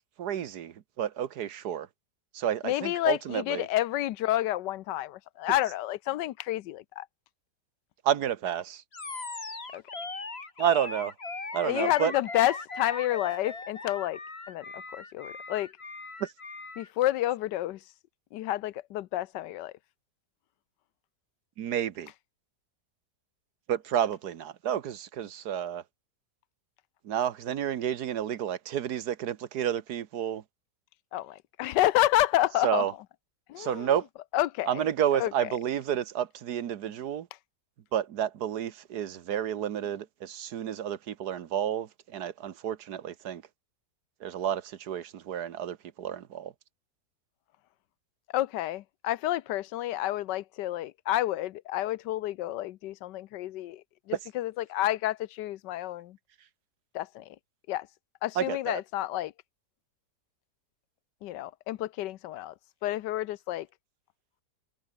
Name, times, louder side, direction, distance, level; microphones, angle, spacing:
voice 1, 0.2-1.9 2.3-3.7 8.0-8.8 10.6-11.1 11.5-12.1 16.2-16.3 21.6-22.1 23.7-25.8 27.0-30.4 32.6-32.9 33.6-34.1 34.7-37.3 37.9-43.4 44.2-46.5 58.3-58.8, right 9 dB, 70° right, 1.5 m, -30 dB
voice 2, 2.6-7.1 9.7-9.8 11.6-14.2 14.5-15.7 16.8-17.8 18.3-19.7 31.1-32.8 33.5-33.9 34.3-34.8 35.2-35.5 48.3-56.2 56.9-57.2 57.7-57.9 58.2-59.3 61.2-62.5 62.8-63.7, left 14 dB, 90° left, 1.3 m, -29 dB
Animal, 8.9-16.9, left 3 dB, 35° left, 2.8 m, -39 dB
omnidirectional pair, 1.8 m